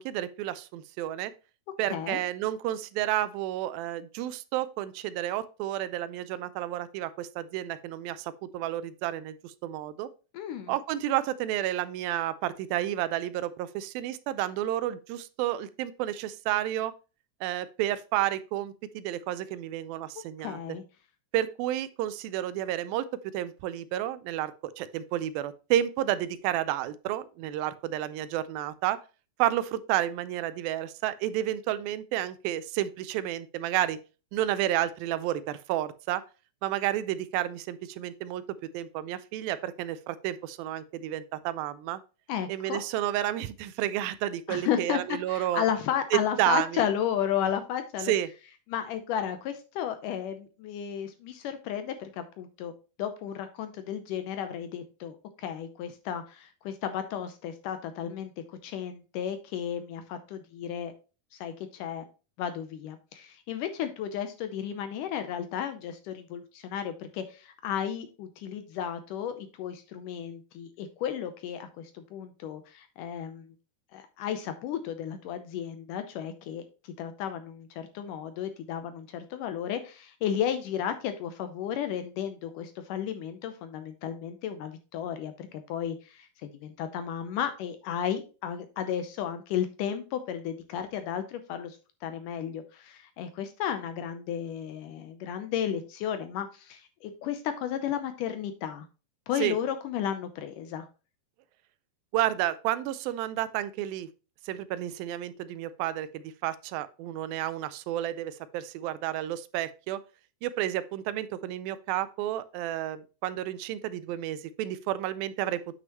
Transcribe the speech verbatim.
chiedere più l'assunzione, Okay. perché non consideravo, ehm, giusto concedere otto ore della mia giornata lavorativa a questa azienda che non mi ha saputo valorizzare nel giusto modo. Mh. Ho continuato a tenere la mia partita IVA da libero professionista, dando loro il giusto il tempo necessario, ehm, per fare i compiti delle cose che mi vengono assegnate. Okay. Per cui considero di avere molto più tempo libero nell'arco cioè tempo libero, tempo da dedicare ad altro nell'arco della mia giornata, farlo fruttare in maniera diversa ed eventualmente anche semplicemente, magari non avere altri lavori per forza, ma magari dedicarmi semplicemente molto più tempo a mia figlia, perché nel frattempo sono anche diventata mamma e me ne Ecco. sono veramente fregata di quelli che erano i loro Alla fa alla faccia dettami. loro, alla faccia lo Sì. ma, ehm, guarda questo, ehm, mi s mi sorprende perché appunto dopo un racconto del genere avrei detto: "Okay, questa questa batosta è stata talmente cocente che mi ha fatto dire: "Sai che c'è, vado via". Invece il tuo gesto di rimanere in realtà è un gesto rivoluzionario perché hai utilizzato i tuoi strumenti e quello che a questo punto, ehm, ehm, hai saputo della tua azienda, cioè che ti trattavano in un certo modo e ti davano un certo valore e li hai girati a tuo favore rendendo questo fallimento fondamentalmente una vittoria, perché poi sei diventata mamma e hai ag adesso anche il tempo per dedicarti ad altro e farlo sfruttare meglio. E questa è una grande grande lezione, ma, ehm, questa cosa della maternità, poi Sì. loro come l'hanno presa? Guarda, quando sono andata anche lì, sempre per l'insegnamento di mio padre che di faccia uno ne ha una sola e deve sapersi guardare allo specchio, io presi appuntamento con il mio capo, ehm, quando ero incinta di due mesi, quindi formalmente avrei pot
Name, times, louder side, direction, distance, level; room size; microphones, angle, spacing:
voice 1, 0.0-1.3 1.8-10.1 10.7-16.9 17.4-20.6 21.3-23.1 23.3-29.0 29.4-34.0 34.3-36.2 36.6-42.0 42.5-45.6 46.1-46.8 48.0-48.3 99.4-99.6 102.1-104.1 104.5-110.0 110.4-115.6, right 13 dB, 80° right, 2.3 m, -31 dB
voice 2, 10.3-10.7 20.4-20.8 42.3-42.8 44.5-45.0 45.3-48.1 48.7-52.7 53.0-58.3 58.6-60.9 61.3-62.0 62.4-73.5 73.9-91.8 92.0-98.9 99.3-100.9, left 9 dB, 75° left, 2.1 m, -33 dB
9.1 x 6.0 x 3.0 m
omnidirectional pair, 4.2 m